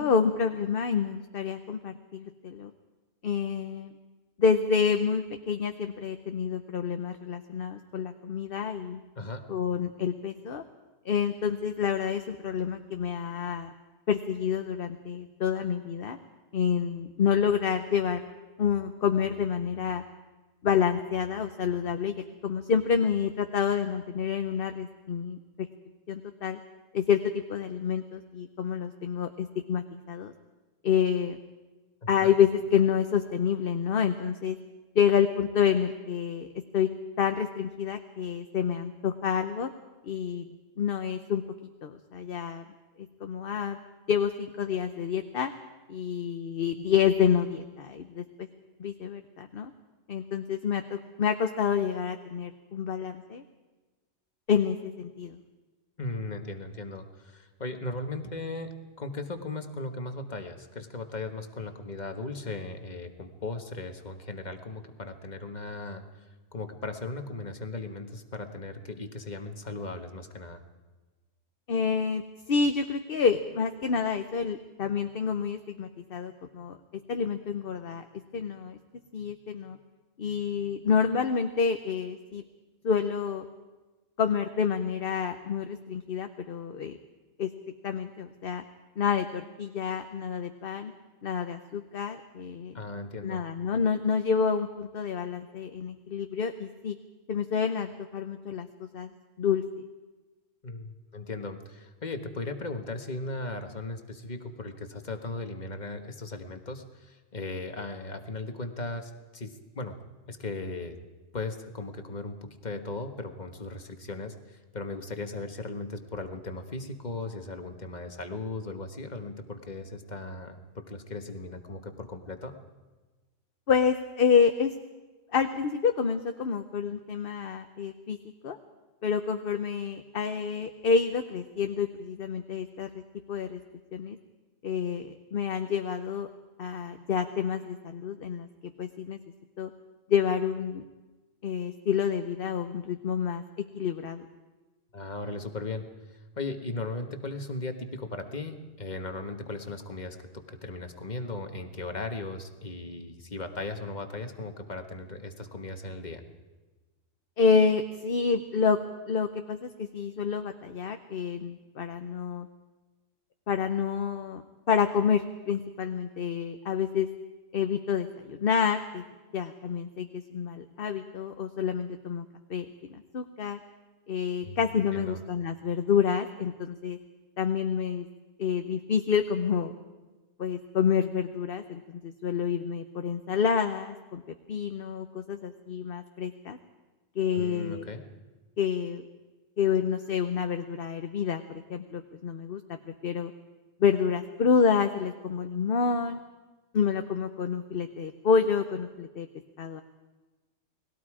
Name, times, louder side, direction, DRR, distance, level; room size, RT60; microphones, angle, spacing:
voice 1, 0.0-2.7 3.2-3.9 4.4-9.0 9.5-10.6 11.0-13.7 14.1-16.2 16.5-18.2 18.6-20.0 20.6-22.1 22.4-25.7 26.1-26.6 26.9-30.3 30.8-31.4 32.1-34.6 34.9-36.9 37.2-39.7 40.0-40.5 40.8-41.4 41.8-42.6 43.2-43.8 44.1-45.5 45.9-48.5 48.8-49.7 50.1-53.4 54.5-55.4 71.7-72.2 72.5-76.8 77.1-78.1 78.3-78.8 79.1-79.8 80.2-82.4 82.8-83.4 84.2-87.0 87.4-87.5 87.8-88.6 89.0-90.9 91.2-92.7 93.2-97.0 97.3-99.1 99.4-99.6 123.7-124.7 125.3-128.2 128.4-128.6 129.0-133.0 133.3-133.6 133.9-134.2 134.6-136.3 136.6-139.2 139.6-139.7 140.1-140.8 141.4-143.4 143.7-144.3 157.4-158.8 159.1-162.5 163.5-164.4 164.7-167.1 167.5-169.0 169.3-172.2 172.5-173.6 174.1-177.0 177.4-178.1 178.4-179.7 180.4-184.2 184.5-186.6 187.2-187.9 188.6-189.0 189.6-193.3 193.8-196.2 196.7-199.3 199.6-199.8, left 7 dB, 50° left, 7 dB, 0.9 m, -28 dB
voice 2, 32.0-32.3 56.0-58.7 59.0-66.0 66.5-70.6 92.7-93.5 100.6-110.0 110.3-111.0 111.3-122.5 144.9-156.2 174.4-175.2 187.3-188.0, left 2 dB, 35° left, 6 dB, 1.6 m, -37 dB
30.0 x 20.0 x 4.9 m, 1.2 s
omnidirectional pair, 1.3 m